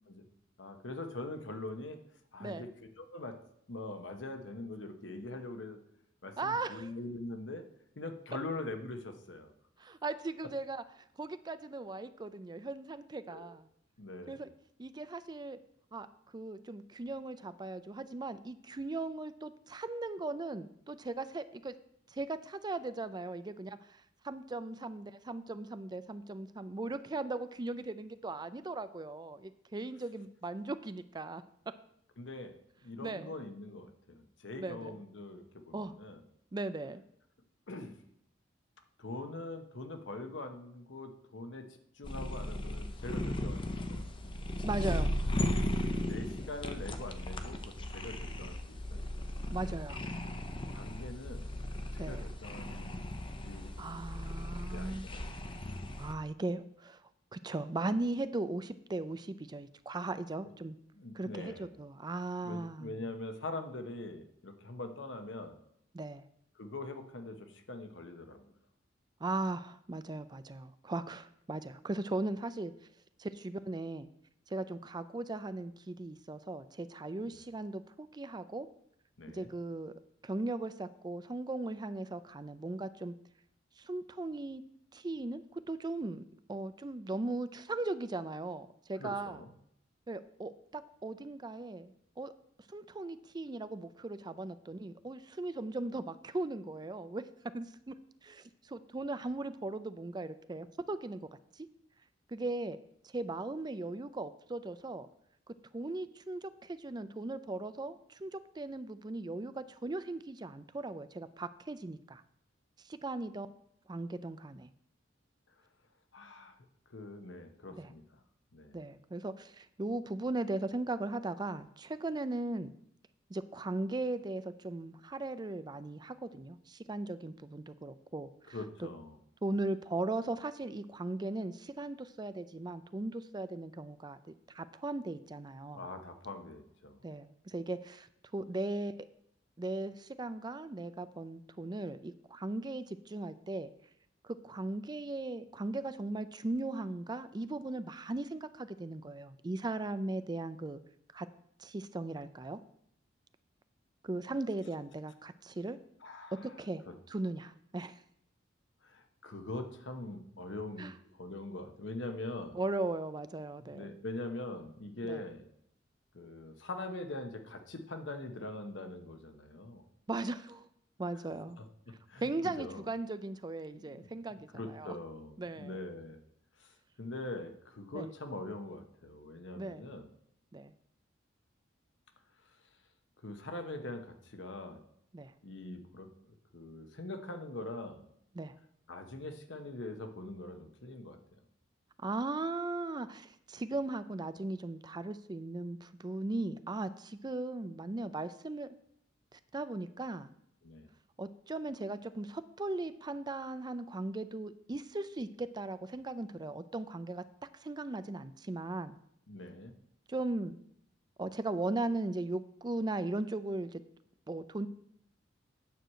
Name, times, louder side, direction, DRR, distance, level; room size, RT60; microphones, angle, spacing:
voice 1, 0.6-2.0 2.3-2.7 3.0-3.4 3.7-5.8 6.2-7.6 8.0-9.5 13.3-13.5 14.0-14.5 32.2-32.5 32.8-36.2 37.7-38.0 39.0-44.1 46.0-48.6 48.9-49.0 50.7-51.5 51.9-53.1 53.4-54.0 54.7-55.4 60.9-61.7 62.4-65.6 66.6-68.5 77.2-77.4 79.2-79.5 89.0-89.5 116.1-116.6 116.9-118.2 118.5-118.8 128.5-129.2 135.7-137.0 156.0-156.6 158.8-162.6 163.6-165.5 166.1-169.8 171.6-172.8 173.7-174.1 174.5-176.2 176.6-180.1 182.4-182.5 183.2-184.8 185.4-188.1 188.9-191.2 200.6-200.9 209.3-209.7, left 2 dB, 90° left, 7 dB, 1.0 m, -43 dB
voice 2, 6.4-6.9 9.8-13.7 14.3-14.5 14.8-15.6 15.9-16.1 16.3-21.7 22.1-31.4 33.0-33.3 34.6-35.0 35.7-35.9 36.5-37.0 44.6-45.1 49.5-50.0 52.0-52.3 53.8-55.1 56.0-57.0 57.3-60.8 61.1-63.0 65.9-66.3 69.2-72.7 73.2-74.1 74.5-78.7 79.3-79.9 80.2-83.1 83.8-84.6 84.9-86.2 86.5-89.4 90.1-92.3 92.7-97.2 97.5-97.9 98.2-101.2 101.6-101.7 102.3-102.8 103.0-105.1 105.5-112.2 112.8-113.5 113.9-114.7 117.8-117.9 118.7-122.7 123.3-128.9 129.4-134.2 134.5-135.8 137.0-139.1 139.6-143.7 144.2-150.8 151.1-151.3 151.6-152.6 154.0-155.8 156.4-158.0 160.8-160.9 162.5-163.9 165.0-165.2 170.1-170.7 171.0-171.6 172.2-175.0 175.4-175.8 177.9-178.1 179.6-179.8 180.5-180.7 185.1-185.3 188.3-188.5 192.0-198.7 199.3-200.3 201.2-207.2 207.6-209.0 210.1-210.6 211.2-213.8 214.3-214.7, right 2 dB, 25° right, 13 dB, 0.4 m, -38 dB
sound 1, 42.0-56.1, left 1 dB, 25° left, 0.7 m, -36 dB
9.2 x 4.7 x 7.6 m, 0.72 s
head